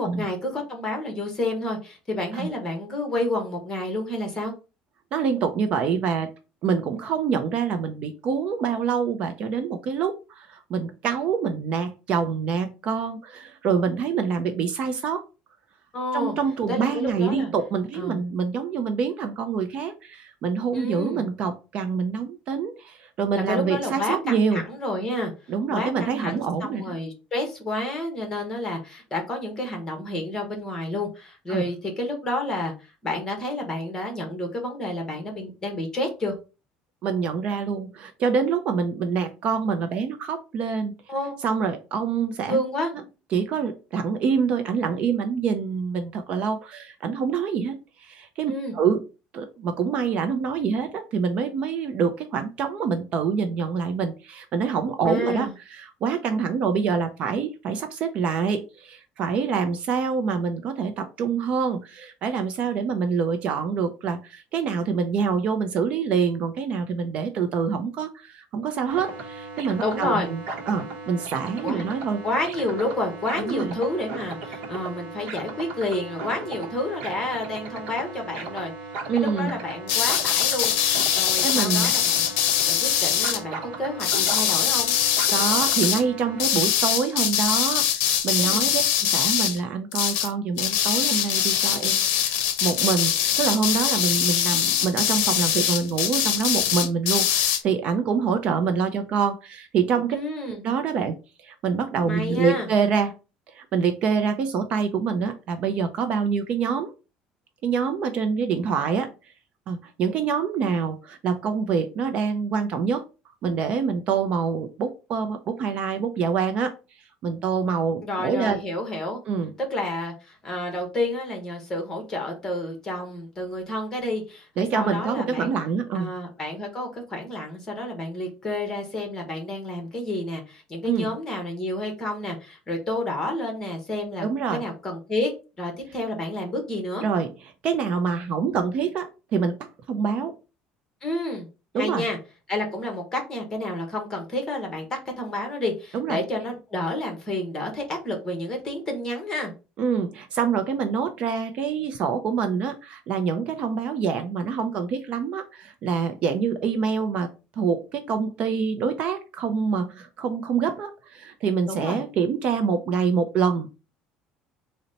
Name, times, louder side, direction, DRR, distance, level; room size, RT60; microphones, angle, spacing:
voice 1, 0.0-4.5 15.9-16.4 16.7-17.5 18.0-18.2 20.7-21.2 23.3-25.3 25.7-32.7 33.0-36.3 41.1-41.3 42.5-42.9 48.5-48.7 55.0-55.5 69.8-70.3 71.6-71.8 72.2-78.7 79.1-80.7 81.1-82.3 82.6-84.9 88.4-88.7 100.1-100.6 102.1-102.7 118.0-119.2 119.6-125.5 125.9-135.3 135.6-137.0 141.0-141.5 141.8-142.2 142.5-144.9 145.2-149.5 161.7-162.0, left 1 dB, 20° left, 3 dB, 1.0 m, -30 dB
voice 2, 5.1-6.3 6.6-15.2 16.1-24.6 25.5-26.9 31.5-31.7 37.0-40.9 41.4-42.6 43.3-49.0 49.3-70.4 70.7-72.2 73.4-73.8 79.1-79.5 81.4-81.9 85.3-100.2 100.5-103.2 103.5-106.9 107.6-109.1 109.7-113.0 113.4-116.7 117.2-118.6 119.3-119.5 124.6-126.1 130.9-131.1 134.2-134.6 137.0-137.3 137.6-139.6 139.9-140.3 141.7-142.0 145.9-146.2 149.8-157.3 157.6-163.7, right 6 dB, 40° right, 8 dB, 0.4 m, -26 dB
sound 1, 68.9-86.4, right 3 dB, 65° right, 0.8 m, -37 dB
sound 2, 79.9-83.4 84.0-86.0 86.4-89.6 89.9-90.3 90.6-97.6, left 10 dB, 75° left, 0.6 m, -23 dB
4.0 x 2.1 x 3.9 m, 0.31 s
cardioid pair, 170°, 3 cm